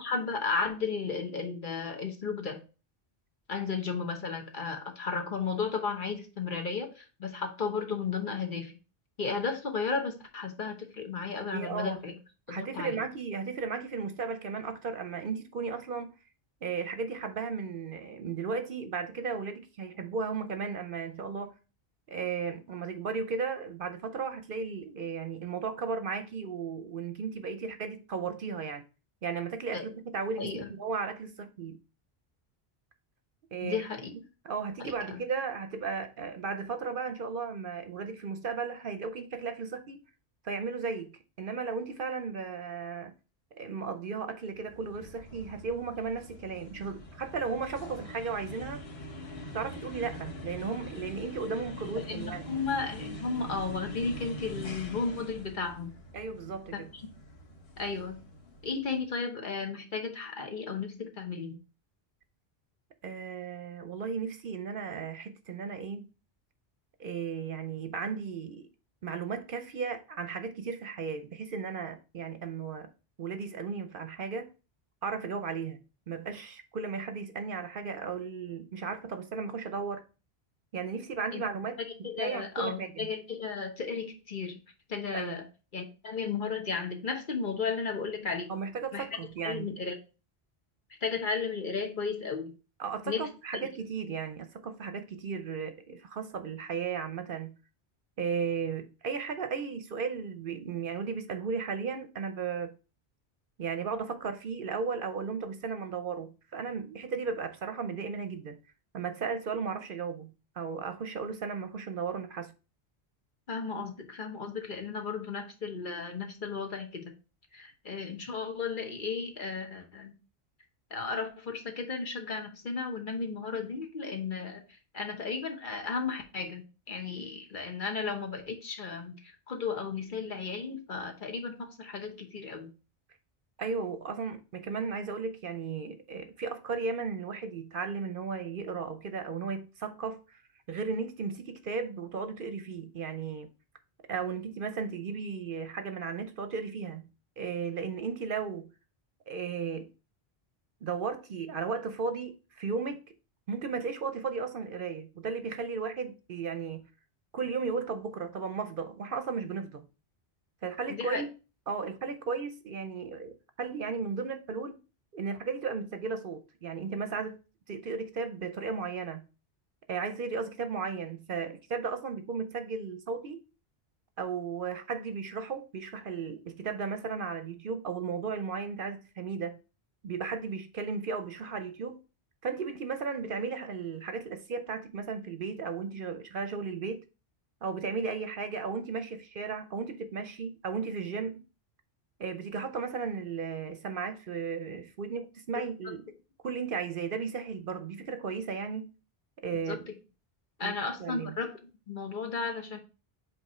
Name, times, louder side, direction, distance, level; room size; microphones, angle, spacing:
voice 1, 0.0-2.6 3.5-8.7 9.2-12.1 12.5-13.0 29.7-29.8 30.4-30.7 33.6-34.1 34.8-35.2 52.1-55.9 56.7-56.8 57.8-58.2 58.6-61.6 81.3-81.4 81.8-84.6 84.9-85.4 85.7-88.5 88.9-89.0 89.4-89.9 91.0-92.5 93.1-93.6 113.5-117.1 117.5-120.1 120.9-124.6 124.9-129.2 129.5-132.7 160.9-161.2 195.5-195.9 199.7-199.8 200.6-201.6 201.9-202.8, left 5 dB, 50° left, 1.1 m, -34 dB
voice 2, 11.5-12.0 12.5-16.1 16.6-21.5 22.1-28.8 29.2-31.8 33.5-40.0 40.4-43.1 43.5-48.8 49.5-52.6 56.1-56.9 63.0-66.1 67.0-68.7 69.0-72.9 73.2-74.5 75.0-75.8 76.1-80.0 80.7-83.1 85.1-85.4 88.5-89.8 92.8-97.6 98.2-102.8 103.6-108.6 108.9-112.5 133.6-140.4 140.7-143.5 144.1-147.1 147.4-148.7 149.3-149.9 150.8-153.0 153.5-156.9 157.3-159.9 160.6-161.3 161.7-164.8 165.1-167.4 167.7-169.3 169.9-173.4 174.2-179.6 180.0-182.0 182.4-187.0 187.6-191.4 192.2-196.1 196.4-198.9 199.4-199.9 200.6-201.4, right 5 dB, 60° right, 0.8 m, -35 dB
sound 1, 44.5-59.0, left 1 dB, 70° left, 1.4 m, -44 dB
8.0 x 3.0 x 4.2 m
omnidirectional pair, 1.1 m